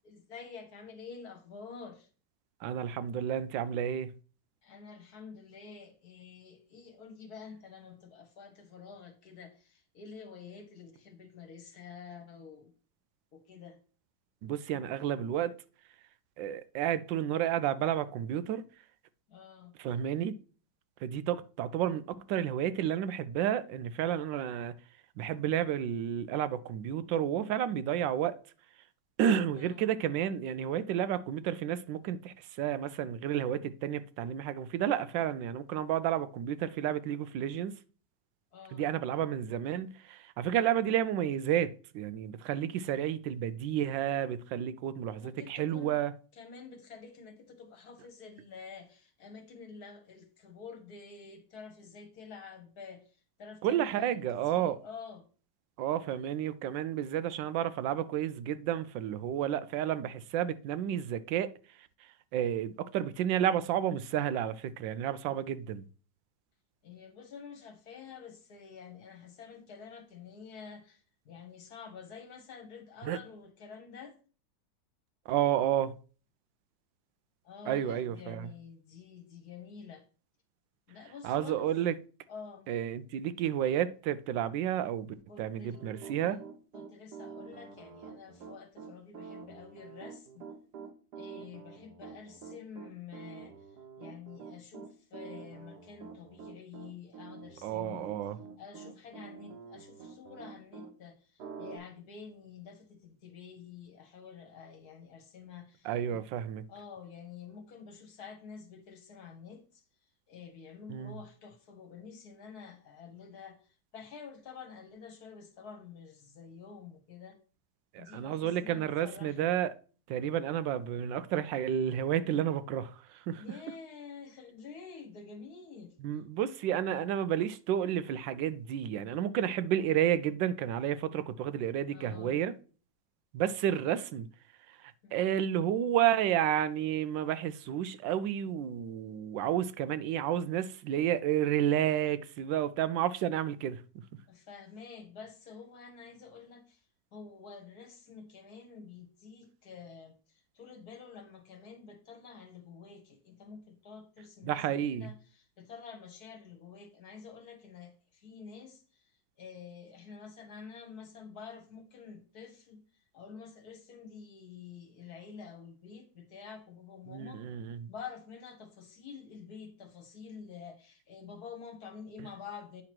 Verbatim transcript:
ازيك؟ عامل ايه الاخبار؟ انا الحمد لله، انت عامله ايه؟ انا الحمد لله. ايه, إيه قول لي بقى، انت لما بتبقى في وقت فراغك كده، ايه الهوايات اللي بتحب تمارسها و... وكده؟ بصي، يعني اغلب الوقت آه، قاعد طول النهار، قاعد على- بلعب على الكمبيوتر. اه. فاهماني؟ فدي تق- تعتبر من اكتر الهوايات اللي انا بحبها، ان فعلا انا بحب لعب ال- العب على الكمبيوتر، وهو فعلا بيضيع وقت. وغير اه. كده كمان، يعني هواية اللعب على الكمبيوتر في ناس ممكن تحسها مثلا غير الهوايات التانية بتتعلمي حاجة مفيدة. لا فعلا، يعني ممكن انا بقعد العب على الكمبيوتر في لعبة ليج اوف ليجندز. دي اه. انا بلعبها من زمان. على فكره اللعبه دي ليها مميزات، يعني بتخليكي سريعه البديهه، بتخليك قوه ملاحظتك ممكن تكون حلوه. كمان بتخليك انك انت تبقى حافظ الاماكن، ال- الكيبورد، تعرف ازاي تلعب، تعرف كل تعمل حاجات حاجه، كتير. اه. اه. اه فاهماني؟ وكمان بالذات عشان انا بعرف العبها كويس جدا، فاللي هو لا فعلا بحسها بتنمي الذكاء آه، اكتر بكتير. ان هي لعبه صعبه مش سهله على فكره، يعني لعبه صعبه جدا. هي بص، انا مش عارفاها، بس يعني انا حاسه من كلامك ان هي يعني صعبه، زي مثلا ريد انر والكلام ده. اه اه. اه ايوه لا ايوه فعلا. يعني دي دي جميله. لا بص عاوز وانا في. اقولك، اه. انت ليكي هوايات بتلعبيها او كنت بتعملي بتمارسيها؟ كنت لسه اقول لك، يعني انا في وقت فراغي بحب قوي الرسم. إيه، بحب ارسم. آه، يعني اشوف آه، مكان طبيعي اقعد اه ارسمه. اه. اشوف حاجة على النت، اشوف صورة على النت آه، عجباني، لفتت انتباهي، احاول آه، يعني ارسمها. ايوه فاهمك. اه يعني ممكن بشوف ساعات ناس بترسم على النت، آه، بيعملوا مم. لوح تحفة، ببقى نفسي ان انا اقلدها. بحاول طبعا اقلدها شوية، بس طبعا مش زيهم وكده. دي انا عاوز اقول بحس لك انها ان الرسم بتفرحني. ده تقريبا انا ب... ب- من اكتر الحاجة الهوايات اللي انا بكرهها. ياه ليه؟ ده جميل. بصي، انا انا ما بليش تقل في الحاجات دي. يعني انا ممكن احب القرايه جدا، كان عليا فتره كنت واخد القرايه دي اه. كهوايه. بس الرسم اللي هو يعني ما بحسهوش قوي، وعاوز كمان ايه، عاوز ناس اللي هي ريلاكس بقى وبتاع، ما اعرفش انا اعمل كده. فاهماك، بس هو انا عايزه اقول لك، هو الرسم كمان بيديك آه، طولة باله، لما كمان بتطلع اللي جواك. يعني انت ممكن تقعد ترسم ده رسمه حقيقي. كده تطلع المشاعر اللي جواك. انا عايزه اقول لك ان في ناس، آه، احنا مثلا، انا مثلا بعرف ممكن طفل اقول له مثلا ارسم لي العيله او البيت بتاعك وبابا م- وماما، م- م. بعرف منها تفاصيل البيت، تفاصيل آه، آه، بابا ومامته عاملين ايه مع بعض.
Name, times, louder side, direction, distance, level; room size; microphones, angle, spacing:
voice 1, 0.0-2.1 4.6-12.7 13.3-13.8 19.3-19.7 29.5-29.9 38.5-38.9 45.2-46.0 46.3-53.0 53.4-55.2 66.8-74.1 77.4-80.0 80.9-81.7 82.3-82.7 85.3-86.4 86.7-90.5 91.1-93.5 94.0-98.1 98.6-106.2 106.7-109.8 110.3-117.4 118.0-119.6 123.4-125.9 131.9-132.4 135.0-135.3 144.3-146.8 147.1-159.1 159.4-162.8 163.1-167.4 167.9-172.8, left 6 dB, 60° left, 1.6 m, -49 dB
voice 2, 2.6-4.1 14.4-15.5 16.4-18.6 19.8-20.4 21.0-24.7 25.2-28.4 29.2-37.7 38.7-46.1 53.6-54.8 55.8-61.5 62.3-65.9 73.0-73.2 75.3-75.9 77.7-78.5 81.2-81.9 82.7-86.4 97.6-98.4 105.8-106.6 110.9-111.1 117.9-119.7 120.1-123.4 126.0-132.5 133.3-134.3 135.1-143.8 154.4-155.1 167.1-167.9, right 10 dB, 80° right, 1.3 m, -31 dB
Piano, 85.7-100.9 101.4-101.8, right 6 dB, 65° right, 1.6 m, -47 dB
8.7 x 3.0 x 6.0 m
omnidirectional pair, 2.0 m